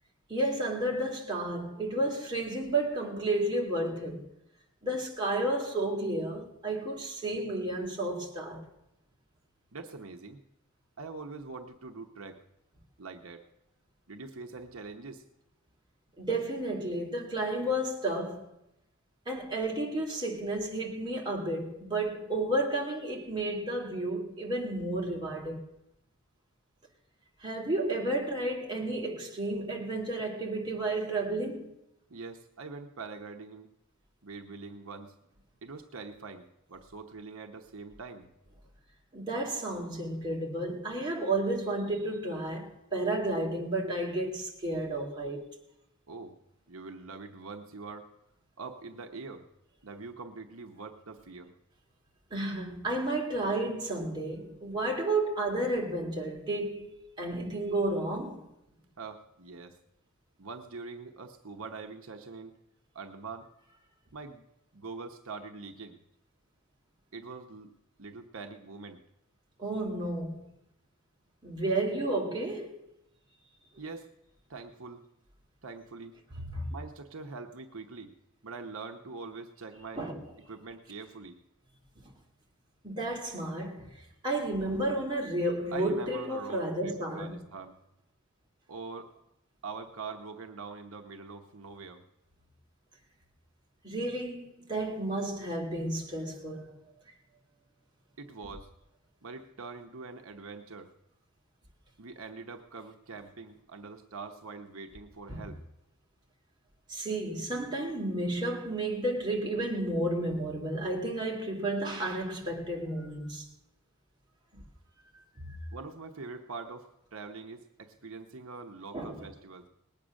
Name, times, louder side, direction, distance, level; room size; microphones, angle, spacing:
voice 1, 0.3-4.3 4.8-8.6 16.2-18.5 19.3-25.6 27.4-31.7 39.1-45.5 52.3-58.4 69.6-70.5 71.4-72.8 76.5-76.7 79.9-80.2 82.8-87.4 93.8-96.8 105.3-105.5 106.9-113.5 114.5-114.6 115.1-115.2 118.9-119.3, right 1 dB, 20° right, 2.6 m, -32 dB
voice 2, 9.7-10.4 11.0-12.4 13.0-13.4 14.1-15.2 32.1-33.7 34.2-35.1 35.6-38.3 46.1-46.4 46.7-48.1 48.6-49.5 49.8-51.5 59.0-59.8 60.4-62.6 62.9-63.5 64.1-64.5 64.7-66.0 67.1-67.7 68.0-69.0 73.8-74.1 74.5-75.0 75.6-76.2 76.7-78.1 78.4-80.0 80.5-81.4 85.7-87.8 88.7-89.1 89.6-92.0 98.2-98.7 99.2-100.9 102.0-105.5 115.7-119.7, right 4 dB, 75° right, 1.0 m, -43 dB
19.5 x 8.5 x 6.4 m
head